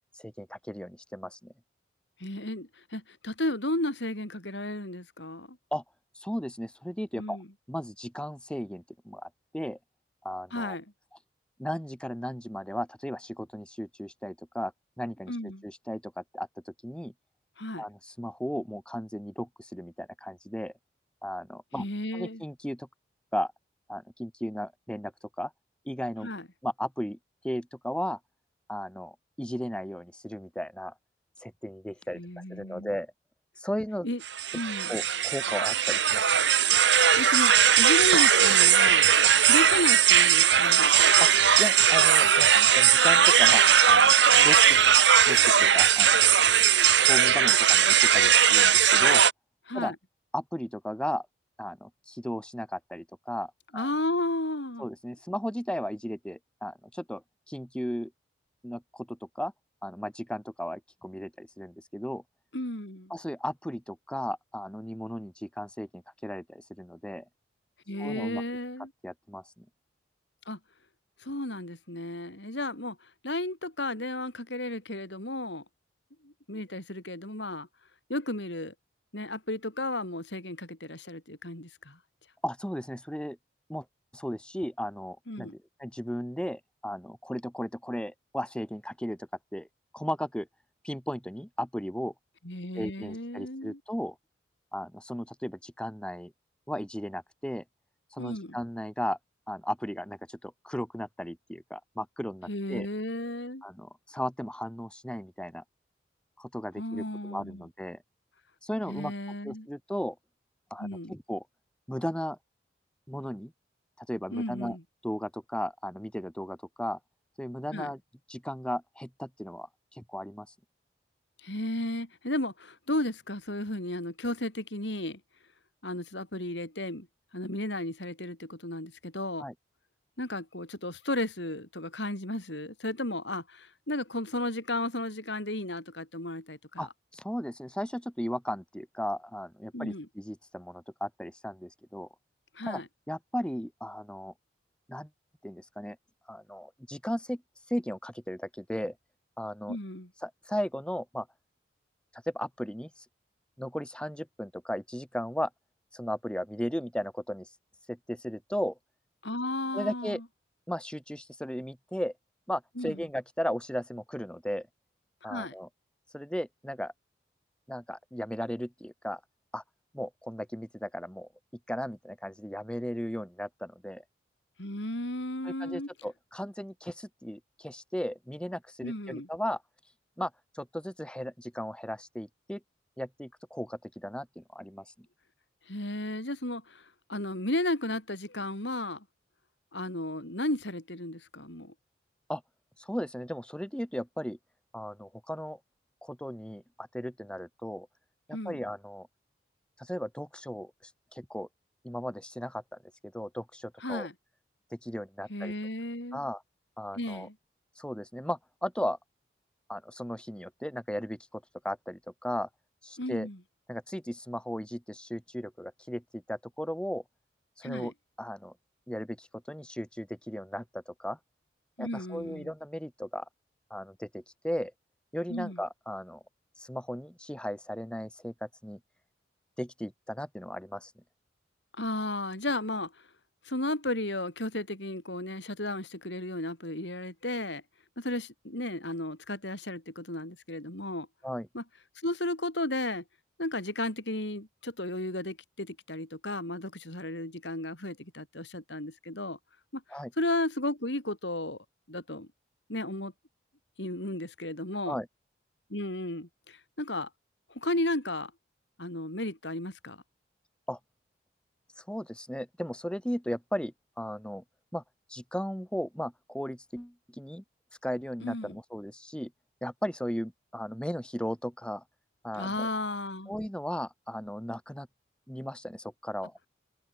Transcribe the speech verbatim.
制限かけるようにしてますね。ええ、え、例えばどんな制限かけられるんですか？あ、そうですね。それで言うとやっぱ、うん。まず時間制限っていうのもあって、あの、はい。何時から何時までは、例えば仕事に集中したいとか、何かに集うん。中したいとかってあった時に、はい。あの、スマホをもう完全にロックするみたいな感じで、あの、ま、へほんとにえ。緊急とか、あの、緊急な連絡とか以外の、はい。ま、アプリ系とかは、あの、いじれないようにするみたいな設定にできたへりとかするのえ。で、そういうの結え、うん。構効果はあったりしますね。え、その、いじれないっていうのは、開けないっていう意味ですか？あ、いや、あの、なんか、その時間とか、ま、あの、ロックロックっていうか、あの、ホーム画面とかに行けたりするんですけど、ただ、はい。アプリとかが、あの、起動しなかったりとか、あああ。そうですね、スマホ自体はいじれて、あの、ちょっと緊急なこととか、あの、ま、時間とかは結構見れたりするんですけど、うん。ま、そういうアプリとか、あの、にものに時間制限かけられたりするので、へそういうのをうまく使っえ。てやってますね。あ、そうなんですね。え、じゃあ、もう ライン とか電話かけれるけれども、見れたりするけれども、まあ、よく見る、ね、アプリとかはもう制限かけてらっしゃるという感じですか？じゃあ。あ、そうですね。それもそうですし、あの、うん。なんていう、え、自分で、あの、これとこれとこれは制限かけるとかって、細かくピンポイントにアプリをへ制限したりするえ。と、あの、その例えば時間内はいじれなくて、そうん。の時間内が、あの、アプリがなんかちょっと黒くなったりっていうか、真っ黒んなっへて、え。あの、触っても反応しないみたいなことがうーできることもあるん。ので、そういうのをへうまく活用すえ。ると、あの、結うん。構無駄なものに、例えば無駄なうんうん。動画とか、あの、見てた動画とか、そういう無駄なはい。時間が減ったっていうのは結構ありますね。へえ。え、でもどうですか？そういう風にあの強制的に、あのちょっとアプリ入れて、あの見れないようにされてるってことなんですけど、はい。なんかこうちょっとストレスとか感じます？それとも、あ、なんかこのその時間はその時間でいいなとかって思われたりとあ、か。そうですね。最初はちょっと違和感っていうか、あの、やっぱりうん。いじってたものとかあったりしたんですけど、ただ、はい。やっぱりあの、なんて言うんですかね、あの、時間せ制限をかけてるだけで、あの、うん。さ最後の、ま、例えばアプリに、す残りさんじゅっぷんとかいちじかんは、そのアプリは見れるみたいなことにす設定すると、あそれだけ、あ。ま、集中してそれで見て、ま、制限うん。が来たらお知らせも来るので、あはい。の、それでなんかなんかやめられるっていうか、あ、もうこんだけ見てたからもういっかなみたいな感じでやめれるようになったので、ふーそういう感じでちん。ょっと完全に消すっていう消して見れなくするってよりうん。かは、ま、ちょっとずつ減ら時間を減らしていってやっていくと効果的だなっていうのはありますね。へえ、じゃあその、あの見れなくなった時間は、あの何されてるんですか？もう。あ、そうですね。でもそれで言うとやっぱり、あの、他のことに当てるってなると、やっぱりうん。あの、例えば読書をし結構今までしてなかったんですけど、読書とかをはい。できるようになっへたりとえ。か、あの、ええ。そうですね、ま、あとは、あの、その日によってなんかやるべきこととかあったりとかして、うん。なんかついついスマホをいじって集中力が切れていたところを、それをはい。あの、やるべきことに集中できるようになったとか、うんうんうやっぱそういういろんん。なメリットが、あの、出てきて、よりうん。なんか、あの、スマホに支配されない生活にできていったなっていうのはありますね。ああ、じゃあ、まあ、そのアプリを強制的にこうね、シャットダウンしてくれるようなアプリを入れられて、ま、それをしね、あの、使ってらっしゃるっていうことなんですけれども、はい。ま、そうすることで、なんか時間的にちょっと余裕ができ出てきたりとか、ま、読書される時間が増えてきたっておっしゃったんですけど、ま、はい。それはすごくいいことだとね、思いうんですけれども、はい。うんうん。なんか、他になんか、あの、メリットありますか？あ、そうですね。でもそれで言うとやっぱり、あの、ま、時間を、ま、効率的に使えるようになったのうん。もそうですし、やっぱりそういう、あの、目の疲労とか、あの、ああ。そういうのは、あの、なくなりましたね、そっからあ、は。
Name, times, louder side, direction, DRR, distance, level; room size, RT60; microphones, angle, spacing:
voice 1, 0.1-1.5 5.7-5.8 6.1-7.4 7.7-9.3 9.5-9.8 10.2-10.8 11.6-14.7 15.0-17.1 17.8-20.7 21.2-21.8 22.1-22.9 23.3-23.5 23.9-25.1 25.4-25.5 25.9-26.3 26.6-27.2 27.4-28.2 28.7-30.9 31.4-32.2 32.5-33.1 33.6-34.1 34.9-36.3 41.2-41.3 41.6-44.8 45.3-46.1 47.0-49.3 49.7-49.9 50.3-51.3 51.6-53.9 54.8-58.1 58.6-59.5 59.8-62.2 63.1-67.2 68.0-68.4 69.0-69.7 82.4-83.4 83.7-83.9 84.1-85.5 85.8-89.7 89.9-90.5 90.8-92.1 92.7-94.2 94.7-96.3 96.7-97.6 98.1-99.2 99.5-102.9 103.6-105.6 106.4-108.0 108.6-109.1 109.4-110.2 110.7-111.4 111.9-112.4 113.1-113.5 114.0-114.8 115.0-117.0 117.4-118.0 118.3-120.5 129.4-129.5 136.8-142.1 142.7-142.8 143.1-144.3 144.9-145.1 145.4-146.0 146.3-147.4 147.7-148.9 149.4-149.8 150.2-151.3 152.1-153.0 153.6-155.5 155.9-157.5 157.9-158.8 159.7-160.2 160.7-162.1 162.5-164.7 165.2-165.7 166.1-166.9 167.7-169.2 169.5-169.6 169.9-171.3 171.7-174.0 175.4-179.6 180.2-182.6 183.0-184.8 192.3-192.4 192.8-194.4 194.7-195.6 196.0-197.9 198.4-199.1 199.8-201.5 201.8-202.6 203.0-204.1 204.8-205.5 206.1-206.4 206.8-207.3 207.8-209.0 209.7-212.5 212.8-213.3 213.7-217.0 217.6-217.9 218.2-218.5 218.9-221.2 221.8-223.2 223.7-224.7 225.1-226.2 226.6-228.8 229.6-230.9 241.2-241.5 249.9-250.1 254.8-255.1 260.7-260.8 261.8-264.4 264.7-264.8 265.1-267.4 267.8-269.3 269.6-271.8 272.2-272.7 273.3-274.9 275.3-276.4, equal, 5° left, 2.4 m, -36 dB
voice 2, 2.2-5.6 7.2-7.5 10.5-10.8 15.3-15.6 17.6-17.8 21.8-22.4 26.2-26.5 32.1-32.9 34.0-34.2 34.5-35.0 37.2-39.1 39.4-40.9 49.7-50.0 53.7-54.9 62.5-63.1 67.9-68.9 70.5-70.6 71.2-73.0 73.2-75.6 76.2-77.7 78.1-78.7 79.1-82.0 85.3-85.5 92.4-93.8 98.2-98.6 102.5-103.6 106.8-107.6 108.9-109.7 110.8-111.2 114.3-114.8 117.7-117.9 121.4-125.2 125.8-127.1 127.3-129.5 130.2-136.9 139.7-140.1 142.5-142.9 149.7-150.1 159.2-160.2 162.8-163.0 165.2-165.5 174.6-175.9 178.8-179.3 185.7-186.8 187.1-189.0 189.7-191.7 198.3-198.6 203.8-204.1 205.3-206.2 207.0-207.3 213.0-213.4 217.6-217.9 221.8-222.5 225.3-225.6 231.8-232.9 233.4-237.6 238.0-241.1 241.5-241.6 242.0-243.0 243.4-249.4 249.7-249.8 250.2-251.6 251.9-252.3 252.7-253.1 253.8-255.0 255.7-257.1 257.5-258.3 258.8-260.0 268.2-268.6 272.3-273.3, left 1 dB, 80° left, 6.1 m, -34 dB
sound 1, 34.3-49.3, right 9 dB, 85° right, 1.9 m, -19 dB
open air
head